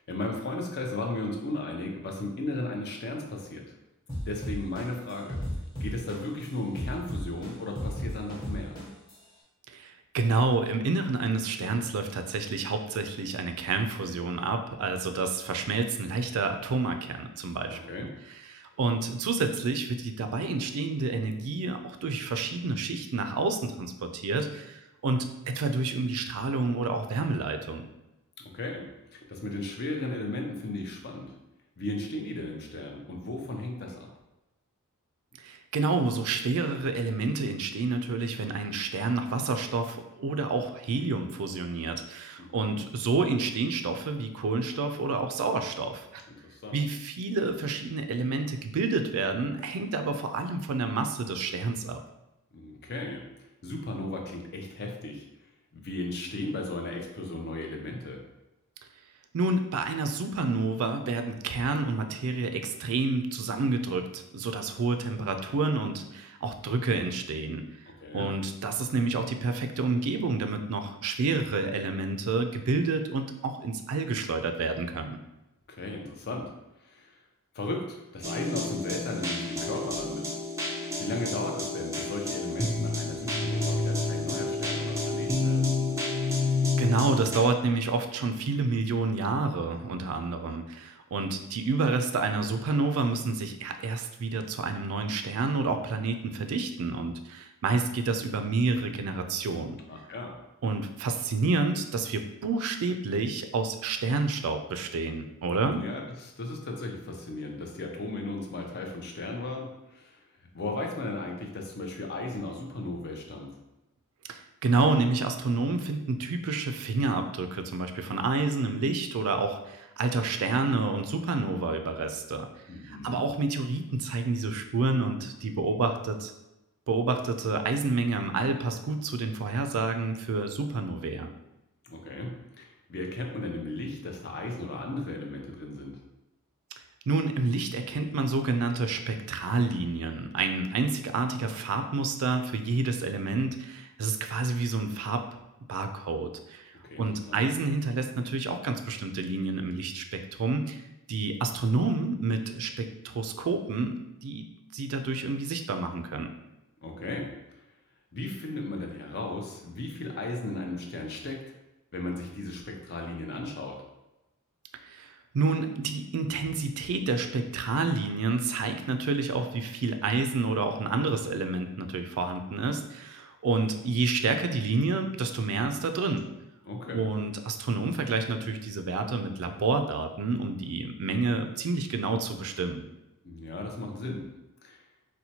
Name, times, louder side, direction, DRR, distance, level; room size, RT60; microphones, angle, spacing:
voice 1, 0.0-3.7 4.2-5.4 5.8-8.8 17.7-18.1 28.5-31.3 31.8-34.1 42.4-42.8 46.3-46.8 52.5-53.2 53.6-55.2 55.7-58.2 68.0-68.3 75.7-76.5 76.9-77.1 77.5-80.3 81.0-85.7 99.9-100.4 105.6-110.2 110.5-113.5 122.7-123.2 131.8-136.0 146.8-147.4 156.8-157.3 158.1-161.4 161.9-163.8 176.7-177.0 183.2-184.3 184.6-184.8, left 2 dB, 50° left, 2 dB, 0.6 m, -35 dB
sound 1, 4.1-6.4 6.7-9.1, equal, 20° left, 0.9 m, -34 dB
voice 2, 9.7-17.8 18.5-27.8 35.4-46.2 46.7-52.0 59.3-67.6 68.1-75.2 86.8-99.8 100.6-105.8 114.3-122.5 122.8-126.3 126.9-131.3 137.1-145.3 145.7-146.6 147.0-150.8 151.1-154.4 154.7-156.3 164.8-176.3 176.9-182.8, right 3 dB, 70° right, 7 dB, 0.4 m, -29 dB
sound 2, 78.2-87.4, left 3 dB, 15° right, 0.4 m, -30 dB
4.2 x 2.2 x 2.8 m, 0.94 s
head